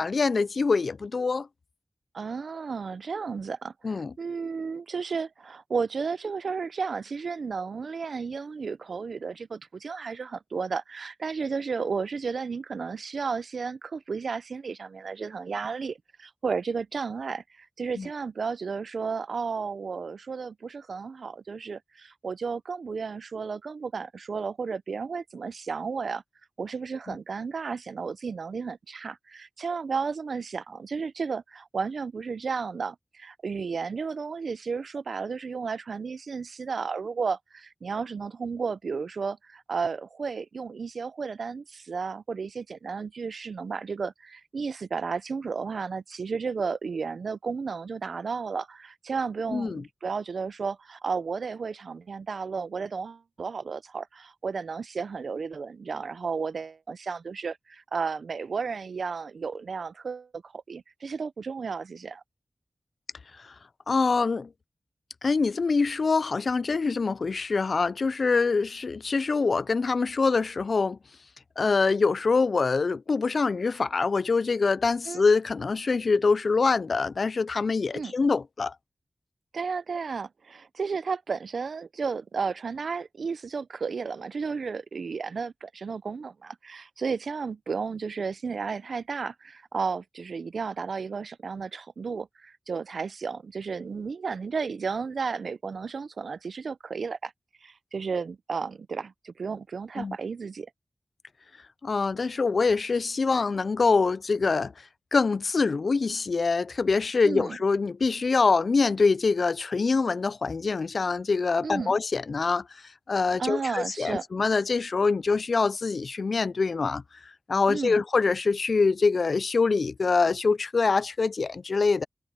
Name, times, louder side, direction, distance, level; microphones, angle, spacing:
voice 1, 0.0-1.5 3.8-4.1 18.0-18.1 27.1-27.2 49.5-49.8 63.9-64.5 65.2-71.0 71.6-78.7 100.0-100.2 101.8-104.7 105.1-112.7 113.1-117.0 117.5-122.0, left 4 dB, 75° left, 0.3 m, -24 dB
voice 2, 2.1-26.2 26.6-62.2 75.1-75.3 77.9-78.1 79.5-97.3 97.6-100.7 107.2-107.6 111.6-112.0 113.4-114.2 117.7-118.0, right 5 dB, 90° right, 0.5 m, -33 dB
cardioid pair, 40°, 0 cm